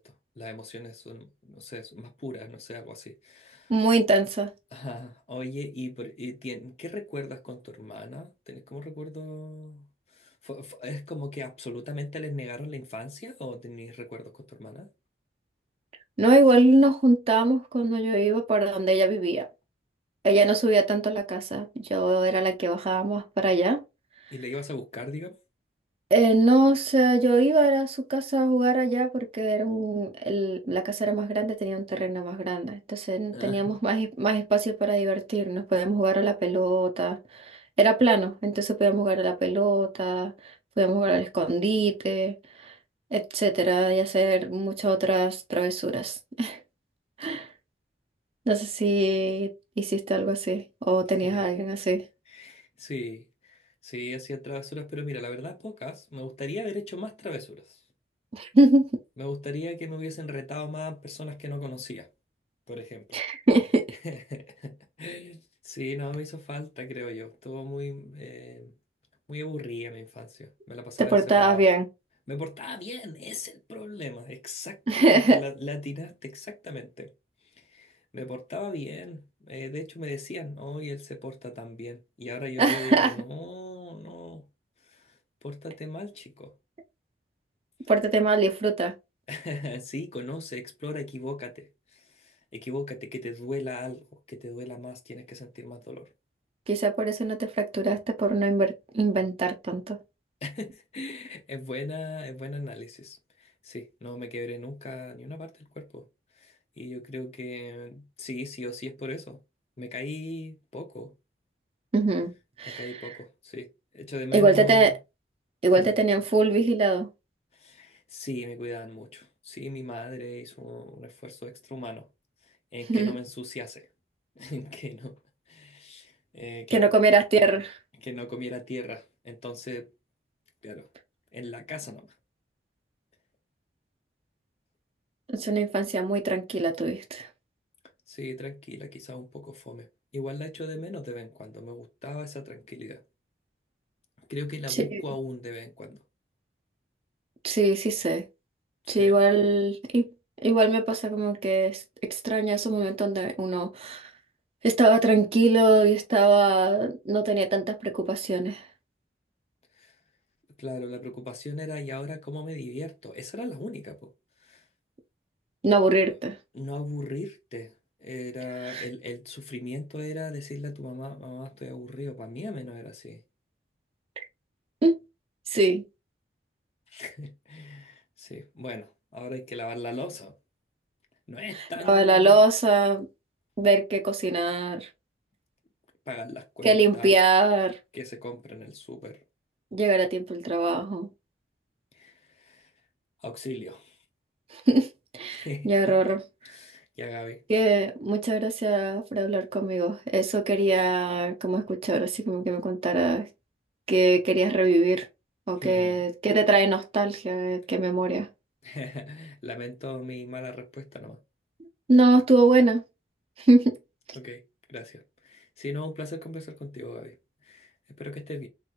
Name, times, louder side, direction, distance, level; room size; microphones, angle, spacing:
voice 1, 0.0-3.7 4.7-14.9 24.3-25.4 33.3-33.7 51.2-51.4 52.3-57.8 59.2-62.1 62.7-63.2 64.0-68.7 69.3-71.6 72.3-77.1 77.5-84.5 84.8-86.5 89.3-96.1 100.4-106.1 106.3-109.4 109.8-111.1 112.7-115.0 115.7-116.0 117.5-122.1 122.4-123.9 124.4-125.2 125.5-126.9 128.0-129.9 130.6-130.9 131.3-132.1 138.1-139.9 140.1-143.0 144.2-146.0 148.8-149.2 159.8-160.0 160.6-164.1 164.4-164.6 166.5-167.7 168.0-173.2 176.9-180.4 181.3-182.4 186.1-187.1 187.9-189.2 191.9-192.7 193.2-194.0 195.3-196.1 196.4-197.4 205.6-206.0 208.6-211.2 214.1-214.4 214.7-217.1 217.4-218.5, left 2 dB, 35° left, 0.5 m, -38 dB
voice 2, 3.7-4.5 16.2-19.5 20.2-23.8 26.1-42.4 42.6-42.7 43.1-46.6 47.2-47.5 48.5-49.5 49.8-52.0 58.3-58.9 63.1-64.0 71.0-71.9 74.9-75.4 82.6-83.1 87.9-88.9 96.7-100.0 111.9-112.3 112.6-112.8 114.3-114.9 115.6-117.1 122.9-123.1 126.7-127.8 135.3-137.3 144.8-145.0 147.4-148.2 148.9-150.1 150.4-151.8 152.1-154.1 154.6-158.6 165.6-166.4 168.7-168.9 174.8-175.0 175.5-175.8 181.9-183.1 183.6-184.9 186.6-187.8 189.7-191.1 194.5-194.9 195.1-196.2 197.5-203.3 203.9-205.1 205.5-208.3 211.9-212.8 213.4-213.8, right 3 dB, 35° right, 0.4 m, -23 dB
3.4 x 2.9 x 2.3 m
head